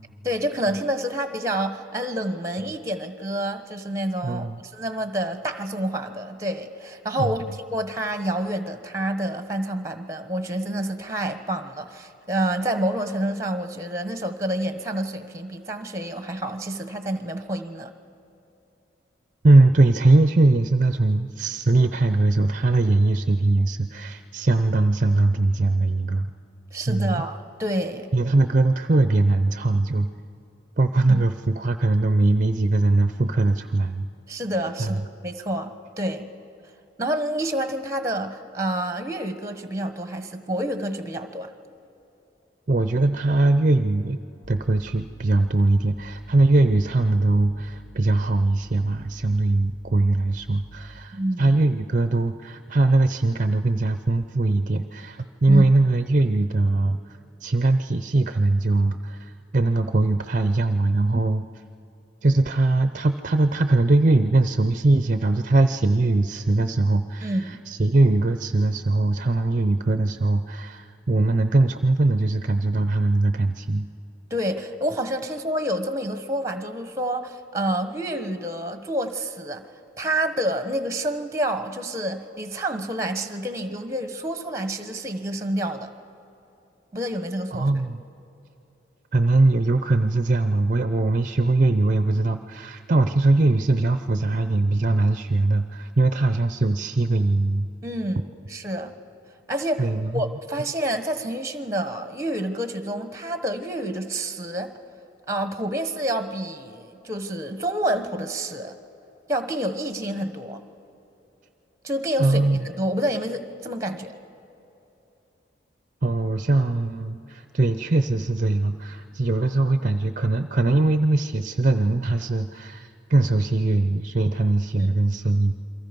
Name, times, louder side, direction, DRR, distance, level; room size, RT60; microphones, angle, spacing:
voice 1, 0.2-17.9 26.7-28.1 31.1-31.2 34.3-36.3 37.0-41.5 51.1-51.6 55.5-55.6 67.2-67.6 74.3-79.6 80.0-85.9 86.9-87.7 97.8-98.9 99.5-104.7 105.3-108.8 109.3-110.6 111.8-112.4 112.7-114.1 124.8-124.9, right 1 dB, 15° right, 8 dB, 1.2 m, -28 dB
voice 2, 4.2-4.6 7.2-7.4 19.4-26.3 26.9-27.2 28.1-30.1 30.8-34.1 34.8-35.0 42.7-44.2 44.5-61.4 62.2-73.9 87.5-88.0 89.1-97.7 99.8-100.3 112.2-112.6 116.0-125.5, right 2 dB, 40° right, 9 dB, 0.6 m, -21 dB
sound 1, 44.4-51.2, right 1 dB, 75° left, 1.2 m, -47 dB
29.0 x 23.5 x 5.3 m, 3.0 s
head